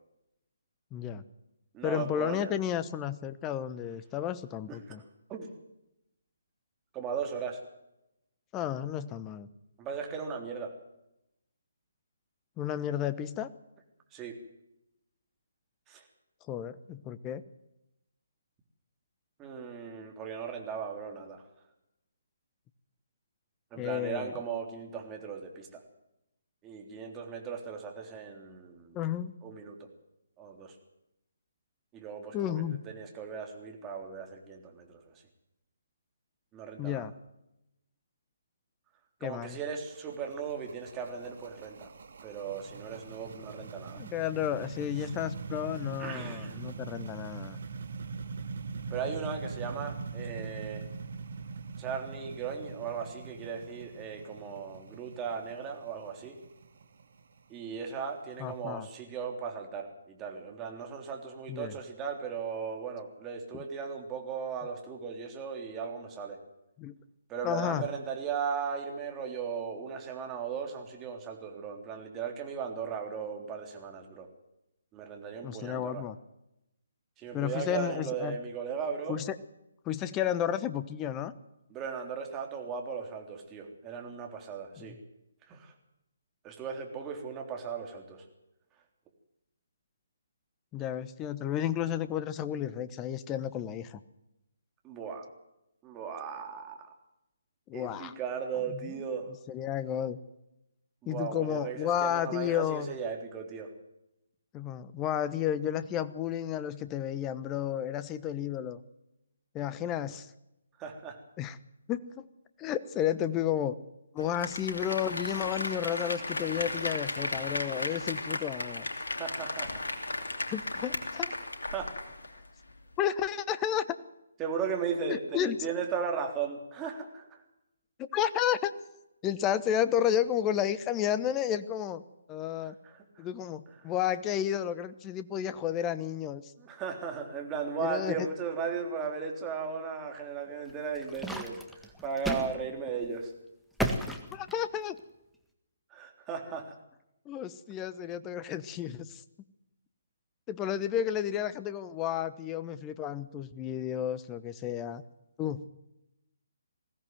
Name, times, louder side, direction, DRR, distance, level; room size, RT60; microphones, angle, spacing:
voice 1, 0.9-1.2 1.8-5.0 8.5-9.5 12.6-13.5 16.5-17.4 23.7-24.3 28.9-29.3 32.3-32.8 36.8-37.1 39.2-39.6 43.9-47.6 58.4-58.9 61.5-61.7 63.5-63.6 66.8-66.9 67.4-67.9 75.4-76.2 77.3-78.4 79.1-79.4 79.8-81.3 84.8-85.0 90.7-94.0 97.7-98.1 98.7-98.8 99.5-100.2 101.1-102.9 104.5-108.8 109.5-110.3 111.4-111.6 111.9-112.2 112.6-113.8 114.1-118.9 120.5-121.3 123.0-123.9 125.1-125.7 128.0-128.7 129.2-132.0 132.3-132.7 133.2-136.4 137.8-138.3 140.5-140.6 144.3-145.0 147.3-149.2 150.5-155.0 155.4-155.7, left 10 dB, 20° left, 14 dB, 1.1 m, -32 dB
voice 2, 1.7-2.5 4.7-5.0 5.3-5.5 6.9-7.6 9.8-10.7 14.1-14.4 15.9-16.0 19.4-21.4 23.7-25.8 26.6-29.0 29.4-29.9 30.4-30.7 31.9-35.0 36.5-37.1 39.2-41.9 42.2-44.0 45.0-45.1 46.0-46.8 48.9-50.8 51.8-56.4 57.5-66.4 67.3-74.3 74.9-76.0 77.2-79.2 81.7-84.9 85.5-85.7 86.4-88.2 94.8-95.2 95.8-96.8 97.7-99.3 101.0-103.7 110.8-111.2 119.1-119.8 121.7-121.9 124.4-127.4 132.6-133.3 133.8-133.9 136.6-143.3 145.9-146.7, right 6 dB, 15° right, 2 dB, 3.6 m, -37 dB
sound 1, 39.8-58.5, right 4 dB, 55° right, 2.1 m, -42 dB
Applause, 114.2-122.4 122.7-122.8, left 2 dB, 70° left, 2.9 m, -35 dB
sound 2, 140.7-142.5 142.9-143.1 143.8-145.0, right 1 dB, ahead, 1.9 m, -33 dB
21.5 x 16.5 x 7.8 m, 0.87 s
figure-of-eight pair, 140°, 0 cm